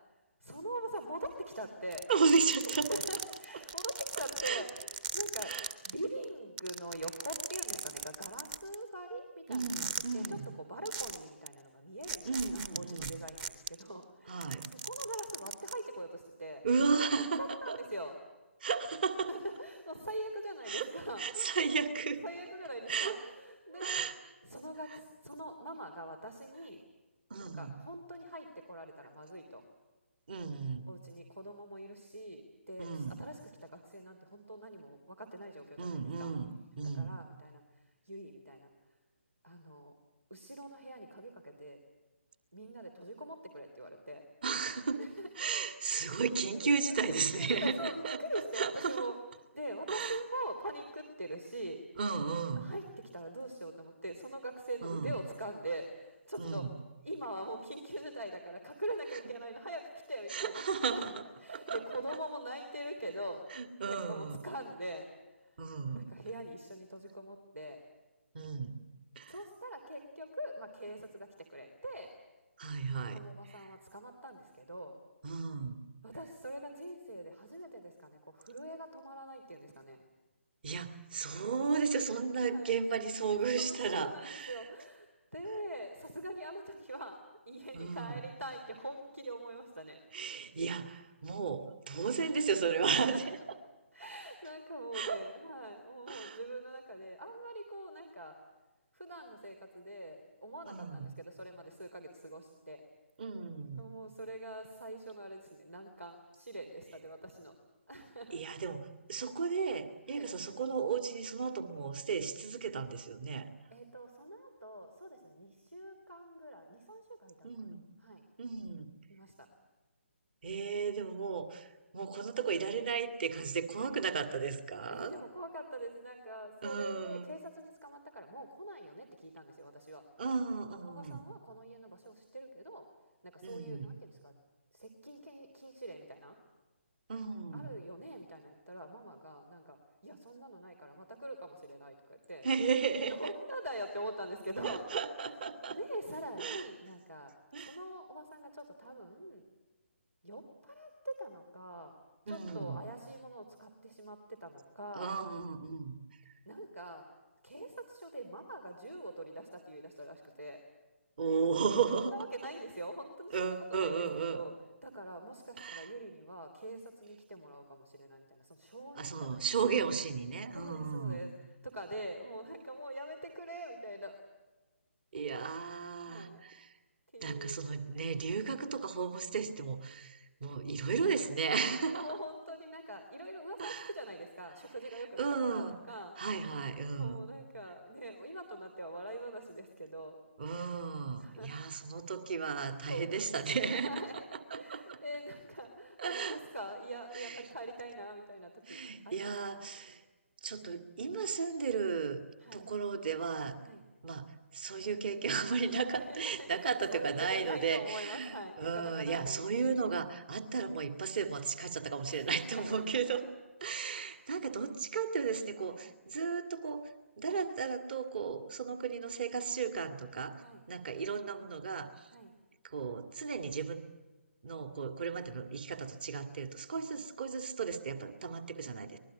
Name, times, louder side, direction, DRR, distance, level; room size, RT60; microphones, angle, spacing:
voice 1, 0.4-2.1 2.6-5.5 5.8-16.6 17.4-18.1 19.3-21.5 22.2-24.0 24.4-26.8 27.5-29.6 30.9-36.3 36.9-37.6 38.0-38.7 39.4-39.9 40.3-41.8 42.5-44.3 45.0-45.7 46.5-49.2 49.5-51.8 52.6-52.8 53.1-56.7 57.0-61.0 61.4-63.4 63.8-65.0 65.9-67.8 69.3-72.1 73.1-75.0 76.0-80.0 82.4-82.8 83.6-85.1 85.3-87.2 87.5-90.0 92.9-93.2 93.9-98.4 98.9-102.8 103.8-107.5 107.9-108.4 110.1-110.3 113.7-117.5 118.0-118.2 119.1-119.5 124.9-130.0 130.7-132.8 133.2-134.3 134.7-136.4 137.5-139.8 140.0-142.5 143.1-144.8 145.2-145.3 145.7-147.3 147.6-149.4 150.2-151.9 152.3-155.1 156.4-157.1 157.4-160.6 162.1-164.5 164.8-169.4 170.5-171.3 171.6-174.2 176.1-176.4 177.1-177.6 181.7-186.2 187.0-190.2 191.2-191.6 192.9-194.3 194.6-198.8 199.0-199.7 202.4-202.7 203.6-203.8 205.9-209.5 209.8-209.9 212.1-213.3 213.8-214.3 215.8-215.9 218.3-218.7 220.4-220.6 222.1-222.3 226.9-227.0 228.6-229.0, right 1 dB, 85° right, 6 dB, 3.2 m, -43 dB
sound 1, 1.9-5.9 6.2-6.3 6.6-8.8 9.5-10.3 10.9-11.2 11.5-11.6 12.0-13.7 14.3-15.7, right 6 dB, 15° right, 1.0 m, -38 dB
voice 2, 2.1-2.9 4.4-4.6 5.4-5.7 9.5-10.5 12.2-13.2 14.3-14.7 16.6-17.8 18.6-19.3 20.7-20.9 21.2-22.2 22.9-23.2 23.7-24.2 27.3-27.7 30.3-30.9 32.8-33.2 35.8-37.2 44.4-45.0 45.4-48.2 48.6-49.1 49.9-50.2 52.0-52.7 54.8-55.2 56.4-56.7 60.3-61.1 61.5-61.8 62.1-62.2 63.5-64.4 65.6-66.0 68.3-68.8 69.2-69.3 72.6-73.7 75.2-75.9 80.6-84.6 87.7-88.2 90.1-93.4 94.9-95.2 96.1-96.4 100.7-101.1 103.2-103.9 108.3-113.5 117.4-117.8 118.4-118.9 120.4-121.7 121.9-125.2 126.6-127.3 130.2-131.3 133.4-133.9 137.1-137.8 142.4-143.3 144.6-145.8 146.4-146.7 147.5-147.8 152.3-152.9 155.0-156.0 161.2-162.1 163.3-164.4 165.6-165.9 169.0-171.3 175.1-176.7 177.2-182.2 183.6-183.9 185.2-185.8 186.2-187.2 190.4-193.9 194.3-195.0 196.0-196.4 197.1-197.4 198.7-200.0 200.4-202.2 202.5-203.6 204.0-204.3 204.5-213.3 213.6-216.9 217.2-220.4 220.7-222.1 222.6-223.9 224.4-229.0, right 5 dB, 45° right, 8 dB, 2.2 m, -34 dB
24.5 x 21.0 x 8.8 m, 1.2 s
figure-of-eight pair, 140°, 7 cm